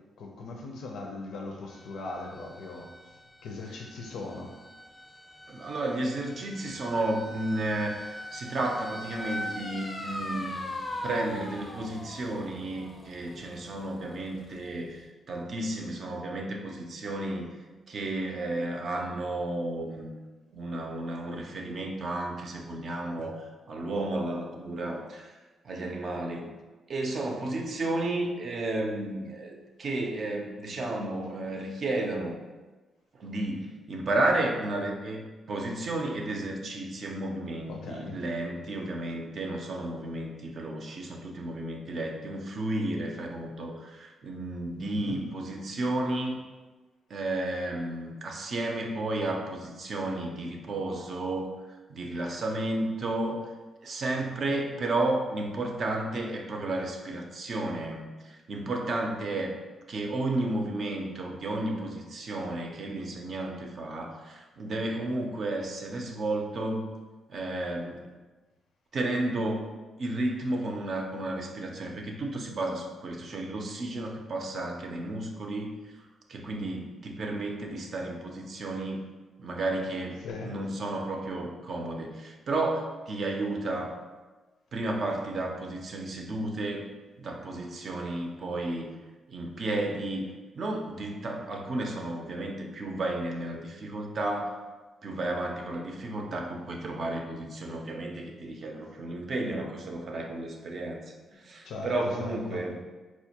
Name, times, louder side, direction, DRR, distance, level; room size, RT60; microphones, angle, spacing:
voice 1, 0.2-2.9 3.4-4.5 37.7-38.2 44.8-45.2 80.2-80.5 101.6-102.6, left 3 dB, 80° left, 0 dB, 0.4 m, -39 dB
sound 1, 1.7-15.0, left 1 dB, 20° left, 0.4 m, -41 dB
voice 2, 5.5-10.7 11.0-17.5 17.9-20.1 20.5-25.3 25.6-26.6 26.9-32.4 33.1-46.4 47.1-51.5 51.9-53.5 53.8-59.5 59.9-66.9 67.3-68.1 68.9-69.7 70.0-75.9 76.3-79.0 79.4-84.0 84.7-86.8 87.2-89.0 89.3-90.3 90.5-94.6 95.0-101.0 101.3-102.8, right 2 dB, 55° right, 2 dB, 0.5 m, -32 dB
4.2 x 2.4 x 2.8 m, 1.2 s
cardioid pair, 105°, 0 cm